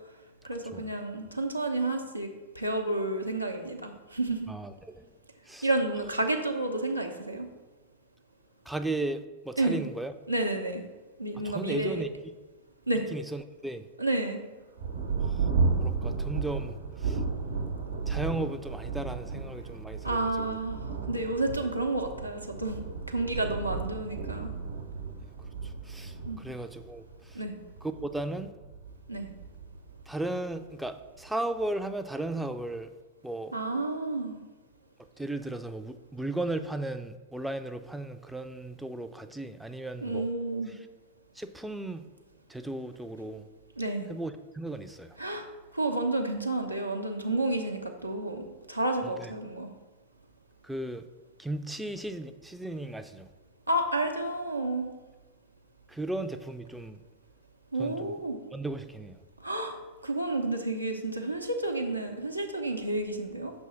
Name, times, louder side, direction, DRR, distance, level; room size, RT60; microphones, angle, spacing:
voice 1, 0.5-2.3 2.6-4.5 5.6-7.5 9.6-9.8 10.3-10.8 11.2-12.0 12.9-13.1 14.0-14.4 20.0-24.5 26.3-26.4 27.3-27.5 29.1-29.3 33.5-34.4 40.0-40.7 43.8-44.1 45.2-45.5 45.7-49.7 53.7-54.9 57.7-58.4 59.4-59.8 60.0-63.5, right 2 dB, 90° right, 2 dB, 0.7 m, -30 dB
voice 2, 4.5-5.0 5.5-5.7 8.7-9.2 9.5-10.1 11.4-12.1 13.1-13.8 15.7-16.8 17.0-17.2 18.1-20.2 20.5-20.6 25.9-27.0 27.3-27.4 27.8-28.5 30.1-32.9 33.2-33.5 35.2-40.3 41.4-42.0 42.5-43.4 44.1-45.2 49.0-49.3 50.6-51.0 51.4-53.3 55.9-57.0 57.8-58.2 58.5-59.2, right 2 dB, 5° right, 9 dB, 0.4 m, -35 dB
Thunder, 14.8-30.8 31.6-31.7 32.2-32.7, right 4 dB, 70° right, 1.0 m, -34 dB
6.0 x 3.5 x 5.7 m, 1.2 s
figure-of-eight pair, 90°, 0 cm